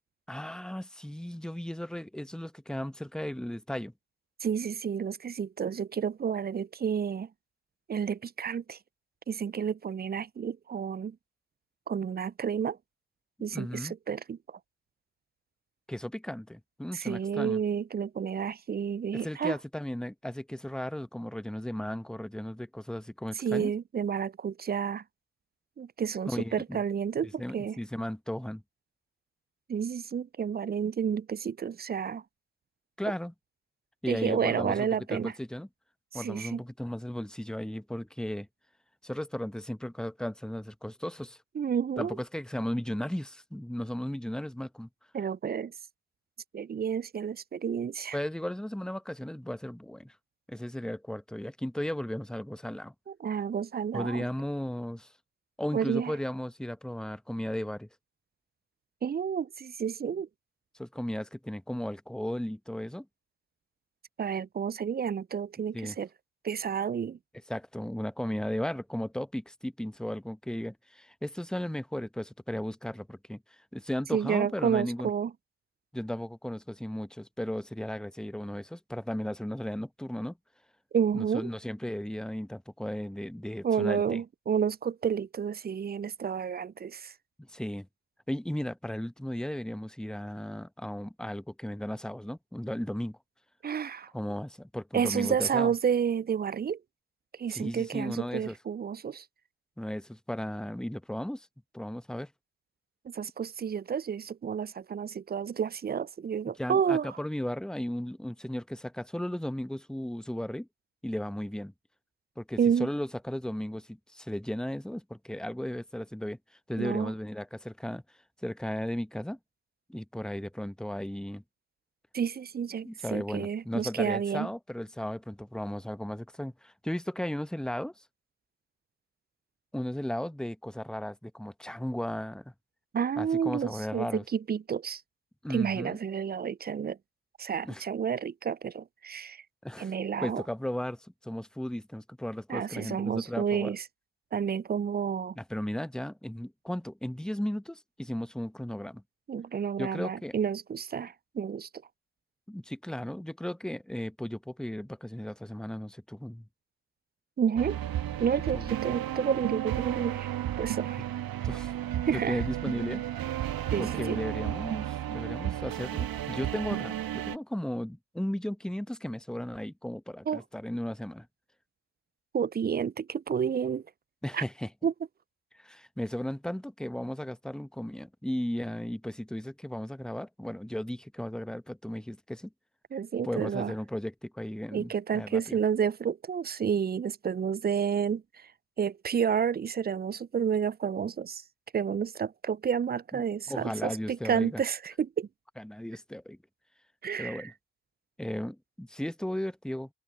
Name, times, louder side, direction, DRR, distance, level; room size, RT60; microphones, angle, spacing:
voice 1, 0.3-3.9 13.5-13.9 15.9-17.6 19.1-23.7 26.3-26.8 27.2-28.6 33.0-33.3 34.0-35.7 36.1-38.5 39.0-41.4 42.0-44.9 48.1-50.1 50.5-52.9 53.9-55.1 55.6-57.9 60.8-63.1 65.7-65.9 67.5-73.4 73.7-75.1 75.9-80.4 81.1-84.2 87.4-87.9 88.3-93.2 94.1-95.7 97.5-98.6 99.8-101.5 101.7-102.3 106.6-110.7 111.0-111.7 112.4-116.4 116.7-118.0 118.4-119.4 119.9-121.4 122.8-128.0 129.7-132.5 133.2-134.2 135.4-136.0 137.6-137.8 139.6-139.9 140.2-143.7 145.4-149.0 149.8-150.4 152.5-156.5 158.5-158.7 161.4-161.7 162.1-163.0 163.8-171.3 174.2-174.7 175.6-182.5 183.2-185.6 193.1-194.6 195.6-196.4 197.2-197.5 198.2-199.9, left 1 dB, ahead, 1.2 m, -35 dB
voice 2, 4.4-7.3 7.9-8.8 9.3-11.2 11.9-12.8 13.4-14.6 16.9-19.6 23.4-25.0 25.8-27.8 29.7-32.2 34.1-35.3 36.1-36.6 41.6-42.2 45.1-45.7 46.5-48.2 53.1-54.3 55.7-56.1 59.0-60.3 64.2-66.1 66.4-67.2 74.1-75.3 80.9-81.5 83.6-87.1 93.6-94.1 94.9-96.8 97.4-99.2 103.1-107.1 112.6-112.9 116.8-117.1 122.1-124.5 132.9-135.0 135.5-137.0 137.4-139.4 139.8-140.4 142.5-143.8 144.3-145.4 149.3-151.7 157.4-157.8 158.2-160.3 160.6-161.0 162.1-162.4 163.7-164.2 170.3-170.4 172.3-173.8 174.3-174.4 174.8-174.9 182.9-183.7 184.7-188.5 188.8-191.4 191.7-195.3 197.0-197.5, right 7 dB, 20° right, 0.6 m, -30 dB
sound 1, 157.6-167.4, right 12 dB, 45° right, 1.5 m, -33 dB
open air
figure-of-eight pair, 45°, 47 cm